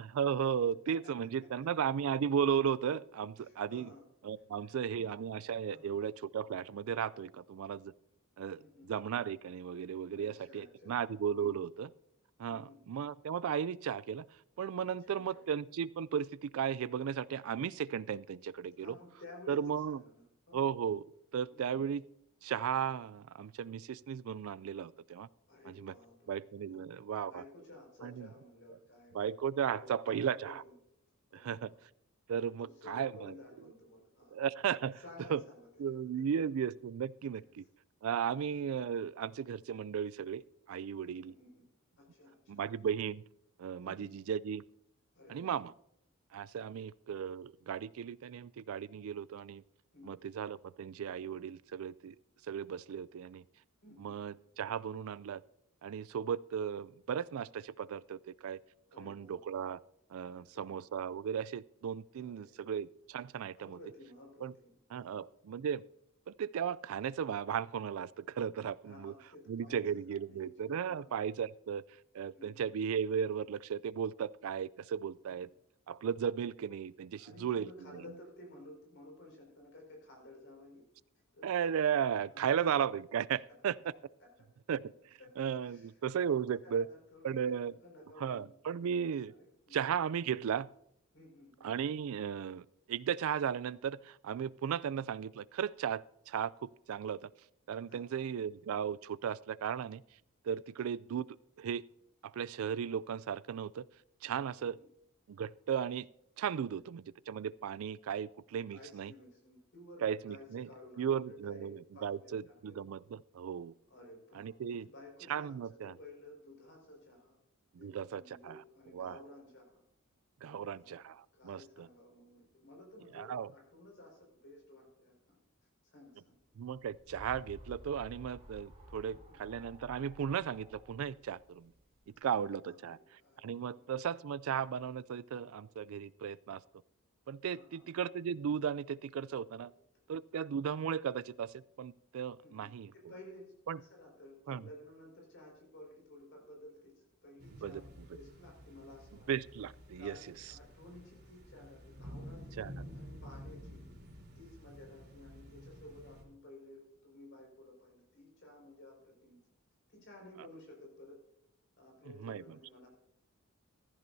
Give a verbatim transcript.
हो, हो. तेच म्हणजे त्यांनाच आम्ही आधी बोलावलं होतं. आमचं आधी अ, आमचं हे आम्ही अशा एवढ्या छोट्या फ्लॅटमध्ये राहतोय का तुम्हाला ज अ, जमणार आहे का नाही वगैरे, वगैरे यासाठी त्यांना आधी बोलावलं होतं. हां, मग तेव्हा तर आईनेच चहा केला. पण मग नंतर मग त्यांची पण परिस्थिती काय हे बघण्यासाठी आम्ही सेकंड टाईम त्यांच्याकडे गेलो. हां, मग तर त्यावेळेस कसं मग झालं? हो, हां. हो. तर त्यावेळी चहा आमच्या मिसेसनीच बनवून आणलेला होता तेव्हा. माझी अरे बाय बापरे! बायकोनीच हां. वाह! वाह! बायकोच्या हातचा आणि चहा म्हणल्यावर काय बायकोच्या हातचा पहिला चहा. तर मग खूप काय सुंदर मग आठवण तुम्हाला. हां. सांगा, तो सांगा ते. Yes, yes. नक्की, नक्की. अ, आम्ही अ, आमचे घरचे मंडळी सगळे आई-वडील, हं. अच्छा, अच्छा. माझी बहीण, अ, माझे जिजाजी अरे आणि वाह! मामा. असं आम्ही एक अ, गाडी केली होती आणि आम्ही ती गाडीने गेलो होतो आणि हं, मग ते झालं. मग त्यांचे आई-वडील सगळे ते सगळे बसले होते आणि हं. मग चहा बनवून आणला आणि सोबत अ, बऱ्याच नाश्त्याचे पदार्थ होते. काय अरे खमण, वाह! ढोकळा, अ, समोसा वगैरे असे दोन तीन सगळे छान-छान आयटम होते. अप्रतिम, पण अप्रतिम. हां, अ, म्हणजे पण ते तेव्हा खाण्याचं भा भान कोणाला असतं खरं तर आपण मु हां, ते तर मुलीच्या घरी पाहायचंच गेलेलो आहे आपल्याला. तर हां, हां. पाहायचं असतं. अ, हं. त्यांच्या बिहेवियरवर लक्ष ते बोलतात काय, कसं बोलतायत, आपलं जमेल की नाही, त्यांच्याशी आणि जुळेल थोडं की नाही. खाल्लं तर ते म्हणू म्हणू पण शकता ना, का काय खाल्लड जावई आहे. तर अ, खायलाच आला होता काय? अ, तसंही होऊ थोडं शकतं. काय पण थोडं अ, नका हां, बोलू. पण मी असं नाही. हं, चहा आम्ही घेतला हं, हं. आणि अ, एकदा चहा झाल्यानंतर आम्ही पुन्हा त्यांना सांगितलं. खरंच चहा चहा खूप चांगला होता. कारण हां, हां. त्यांचंही गाव छोटं असल्या कारणाने तर तिकडे दूध हे आपल्या शहरी लोकांसारखं नव्हतं. छान असं हं. घट्ट आणि छान दूध होतं. म्हणजे त्याच्यामध्ये पाणी काय कुठलंही मिक्स काहीच नाही. नाही मिक्स. प्युअर काहीच मिक्स गाईचं नाही. काढून प्युअर आणलेलं आहे अ, गाईचं पावडर टाकलेलं. दुधामधलं हो. अरे आणि बाप! ते म्हणजे बायकोच्या छान हातचं तर त्या पहिलं दुधाचा चहा, दुधाचा चहा. त्याच्यानंतर आणि वाह! गावरान चहा. गावरान अरे चहा. काय मस्त. सांगावं मग म्हणजे मला तर म्हणजे याव आठवूनच असं बेस्ट वाटतंय आता. सांगा, सांगा. मग काय चहा घेतला तो आणि मग अ, थोडे हं. खाल्ल्यानंतर आम्ही पुन्हा सांगितलं, "पुन्हा एक चहा करून दे." इतका आवडला होता चहा. अरे, आणि अरे मग वाह! तसाच मग चहा बनवण्याचा इथं आमच्या घरी प्रयत्न असतो. पण ते हां, ती हां. तिकडचं जे दूध आणि ते तिकडचं होतं ना, तर त्या दुधामुळे कदाचित असेल, पण ते हं, हं. नाही ते होत. पहिले पण कसं राहतं, की हां, लग्नानंतर चहाची क्वालिटी थोडीफार बदलतेच. पहिली चहा बदल बेस्ट लागते मला असं वाटतं. बेस्ट लागते. येस, कारण येस. आठवणीची ती चा भावनाची चहा. आणि पाहण्याची तीच मजा राहते आणि त्याच्यासोबत आपण पहिले तुम्ही बायकोला पाहिलं. ती चहा म्हणजे अप्रतिमच. ती चहा नाही अ, बनवू शकत बरं आपल्या नाही बनू ह्याच्याप्रमाणे शकत. मला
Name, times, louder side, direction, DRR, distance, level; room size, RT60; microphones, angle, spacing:
voice 1, 0.0-3.9 4.2-7.9 8.4-8.6 8.9-11.9 12.4-14.3 14.6-18.9 19.5-20.0 20.5-21.0 21.3-22.0 22.4-25.3 25.7-25.9 26.3-27.4 28.0-28.3 29.1-30.6 31.3-31.7 32.3-33.3 34.3-35.0 35.3-35.4 35.8-37.6 38.0-40.4 40.7-41.3 42.5-43.2 43.6-44.6 45.3-45.7 46.3-49.6 50.0-52.1 52.5-53.4 54.0-55.4 55.8-58.6 59.0-59.8 60.1-63.8 64.4-64.5 64.9-65.8 66.3-69.1 69.5-71.8 72.1-75.5 75.9-77.7 81.4-83.8 84.7-84.9 85.4-86.9 87.2-87.7 88.2-89.3 89.7-90.7 91.6-97.3 97.7-100.0 100.4-101.3 101.6-101.8 102.2-103.8 104.2-104.7 105.3-106.1 106.4-109.1 110.0-110.7 111.0-113.7 114.3-114.9 115.3-115.9 117.8-118.6 118.9-119.2 120.4-121.9 123.1-123.5 126.6-131.7 132.2-133.0 133.4-136.6 137.3-139.7 140.1-142.9 143.7-143.8 144.5-144.7 147.6-147.8 149.3-150.2 152.6-152.7 162.2-162.6, right 8 dB, 70° right, 20 dB, 0.3 m, -35 dB
voice 2, 3.4-4.0 4.6-5.3 5.7-6.0 8.6-8.9 10.2-11.0 11.4-11.6 12.5-12.8 14.9-15.4 18.8-20.7 21.5-21.8 25.5-26.3 26.7-26.8 27.2-29.3 29.7-30.7 31.3-31.6 32.6-34.4 35.0-36.3 37.4-37.5 38.3-38.4 41.0-41.7 42.0-42.6 43.8-44.1 45.1-45.5 49.9-50.3 53.8-54.2 58.9-59.4 60.3-60.7 62.2-62.6 63.6-64.7 65.0-65.2 68.8-70.5 70.9-71.1 72.4-72.6 75.3-75.4 77.2-80.8 81.3-81.5 82.3-82.4 84.2-84.3 85.2-85.9 86.6-88.5 88.8-90.0 91.1-91.7 97.9-98.2 104.6-104.7 106.7-106.8 108.7-112.8 113.9-117.4 117.7-119.8 120.4-125.4 125.8-126.4 129.1-129.4 132.1-132.2 132.6-133.4 133.7-133.8 137.5-137.8 139.6-139.7 142.4-149.3 150.0-153.8 154.4-159.4 159.9-161.2 161.8-162.9, left 1 dB, 60° left, 0 dB, 5.2 m, -55 dB
sound 1, 126.6-132.2, equal, 30° right, 3.9 m, -54 dB
sound 2, 147.4-156.2, equal, 45° right, 3.8 m, -51 dB
15.0 x 13.5 x 2.7 m, 0.77 s
head